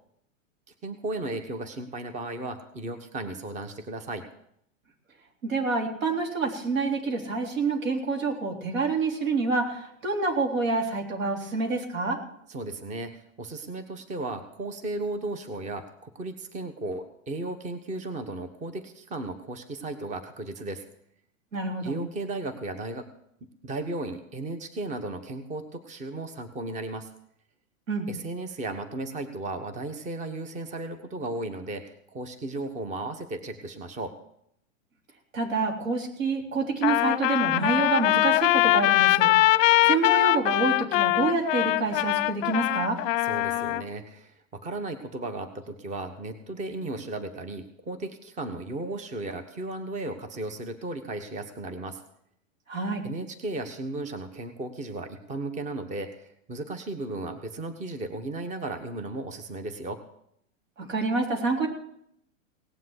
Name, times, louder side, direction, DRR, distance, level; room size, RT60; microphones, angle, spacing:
voice 1, 0.8-4.3 12.5-20.8 21.8-23.1 23.6-27.1 28.1-34.1 43.2-52.0 53.0-60.0, right 2 dB, 20° right, 9 dB, 1.2 m, -35 dB
voice 2, 5.4-12.2 21.5-22.0 27.9-28.1 35.3-39.3 39.8-43.0 52.7-53.1 60.8-61.7, right 4 dB, 85° right, 1 dB, 3.8 m, -27 dB
Trumpet, 36.8-43.8, left 17 dB, 45° left, 0.7 m, -22 dB
18.0 x 7.5 x 8.1 m, 0.72 s
hypercardioid pair, 125°, 39 cm